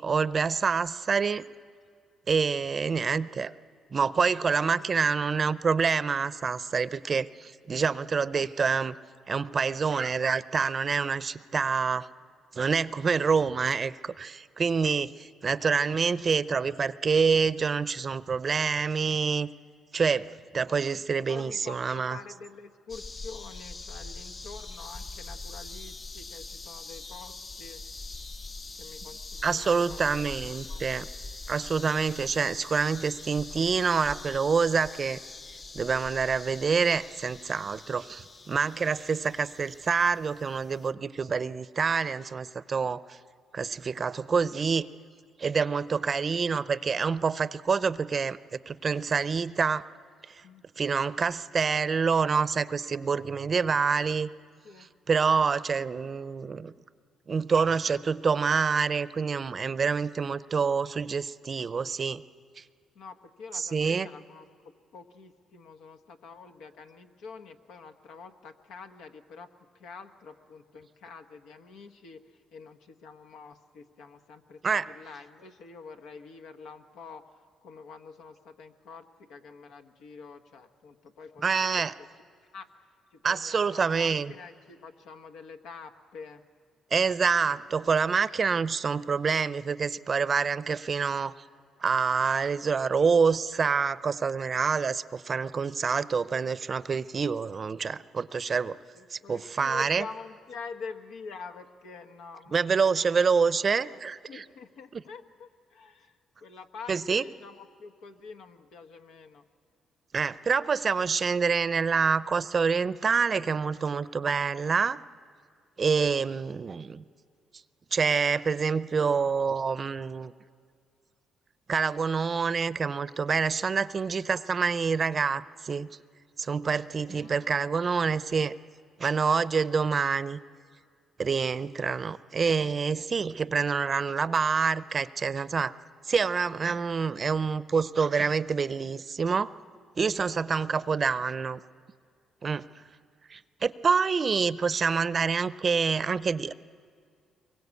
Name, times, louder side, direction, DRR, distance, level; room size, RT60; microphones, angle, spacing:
voice 1, 0.0-1.4 2.3-3.5 3.9-9.0 9.3-12.1 12.5-19.5 19.9-22.2 29.4-31.1 31.5-35.2 35.7-43.2 43.5-44.9 45.4-49.9 50.8-54.3 55.1-56.7 57.3-62.2 62.6-62.7 63.5-64.1 74.6-74.9 81.4-81.9 83.2-84.3 86.9-91.3 91.8-98.8 99.1-100.0 102.5-104.4 104.9-105.0 106.9-107.2 110.1-115.0 115.8-117.0 117.9-120.3 121.7-125.9 126.4-128.5 129.0-130.4 131.2-135.7 136.1-139.5 140.0-141.6 142.4-142.6 143.3-146.5, right 5 dB, 40° right, 16 dB, 0.6 m, -27 dB
voice 2, 4.6-5.1 21.3-27.8 28.8-30.8 50.4-50.6 54.6-54.9 62.9-69.5 69.7-82.1 82.5-86.4 99.0-103.1 103.8-109.4 126.6-127.4 132.9-133.1 136.6-136.8, left 5 dB, 85° left, 6 dB, 1.3 m, -46 dB
sound 1, 22.9-40.9, left 3 dB, 35° left, 0.6 m, -43 dB
24.0 x 22.0 x 8.3 m, 2.1 s
cardioid pair, 90°, 0 cm